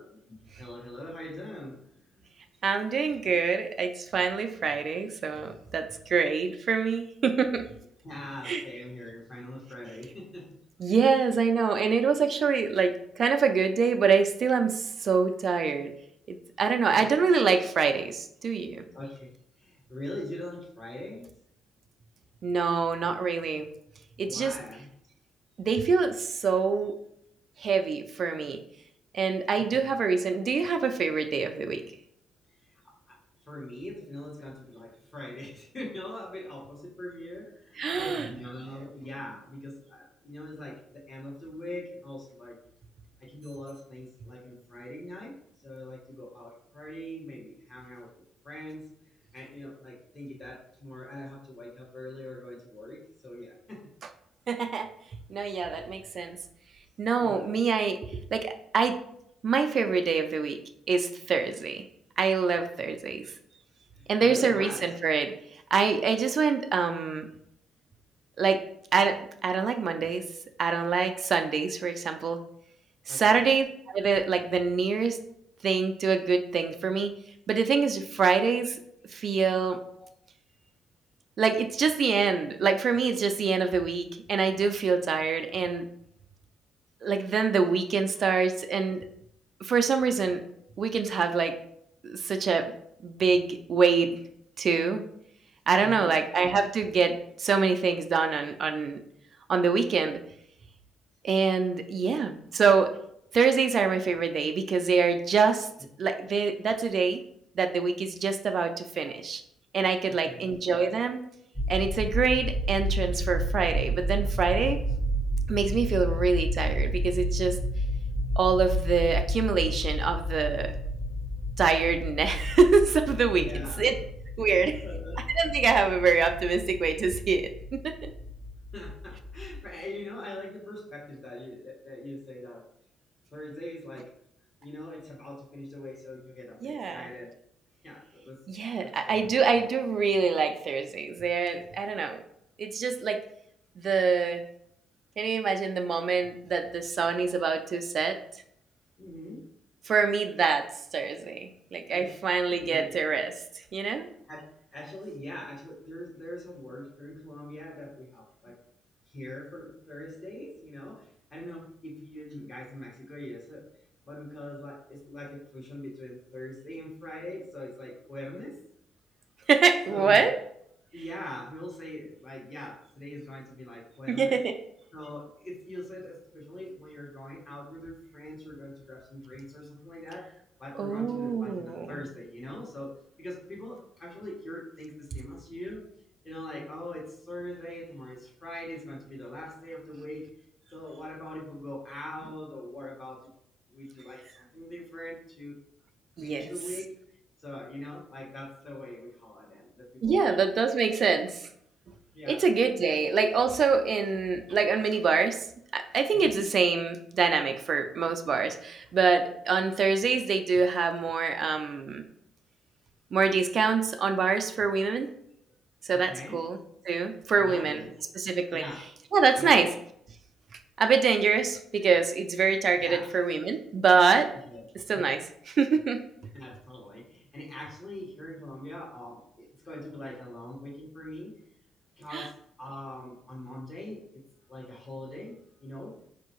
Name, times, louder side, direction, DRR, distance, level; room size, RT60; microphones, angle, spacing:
voice 1, 0.3-2.3 8.0-10.6 16.9-17.0 18.9-19.3 19.6-21.3 24.2-24.9 29.7-29.9 32.6-33.2 33.5-42.6 43.2-45.4 45.6-48.9 49.3-53.9 55.6-55.7 57.2-57.6 64.0-65.0 73.1-73.5 80.0-80.1 95.8-96.4 109.1-109.2 110.1-110.5 123.3-123.9 124.4-125.2 128.7-132.7 133.3-134.1 134.6-137.3 137.8-138.5 138.8-139.7 149.0-149.5 151.9-152.2 152.5-153.0 154.3-154.4 154.7-158.6 159.1-163.7 164.0-168.6 169.9-170.3 170.9-174.5 174.9-180.3 180.6-185.8 186.2-190.3 190.7-193.3 193.7-195.6 196.2-196.9 197.4-200.4 202.1-202.5 202.8-203.0 206.1-206.4 215.9-216.5 217.4-217.9 218.5-218.9 219.4-219.7 222.7-223.2 224.5-224.6 224.9-225.1 226.3-231.4 232.0-234.2 234.5-236.0, left 1 dB, 35° left, -3 dB, 1.3 m, -42 dB
voice 2, 2.6-7.7 8.4-8.6 10.8-15.9 16.3-18.8 22.4-23.7 24.2-24.5 25.6-27.0 27.6-28.6 29.1-31.8 37.8-38.3 54.5-54.9 55.3-56.4 57.0-58.0 58.3-59.0 59.4-60.6 60.9-61.8 62.2-63.3 64.1-65.3 65.7-67.3 68.4-68.6 68.9-69.2 69.4-70.2 70.6-72.4 73.1-73.7 73.9-75.2 75.6-77.1 77.5-78.8 79.1-79.8 81.4-85.8 87.0-89.0 89.6-90.4 90.8-91.5 92.0-92.7 93.0-94.2 94.6-95.0 95.7-99.0 99.5-100.2 101.2-102.9 103.3-105.7 106.0-107.2 107.6-109.4 109.7-111.2 111.7-114.8 115.5-117.6 118.4-120.7 121.6-123.4 123.8-123.9 124.4-124.8 125.4-128.1 136.6-137.1 138.5-142.2 142.6-143.2 143.8-144.4 145.2-148.2 149.9-150.7 150.9-153.3 153.7-154.1 169.5-170.4 174.1-174.5 180.8-182.0 196.2-196.4 200.0-201.5 202.3-205.5 205.7-212.0 213.1-215.1 215.9-216.6 216.8-217.8 218.1-218.6 219.1-219.7 220.8-224.3 224.9-225.2 225.5-226.0 232.1-232.3, right 5 dB, 55° right, 6 dB, 0.3 m, -25 dB
sound 1, 111.6-129.6, equal, 15° left, 0.9 m, -31 dB
4.2 x 2.7 x 2.9 m, 0.72 s
cardioid pair, 90°, 0 cm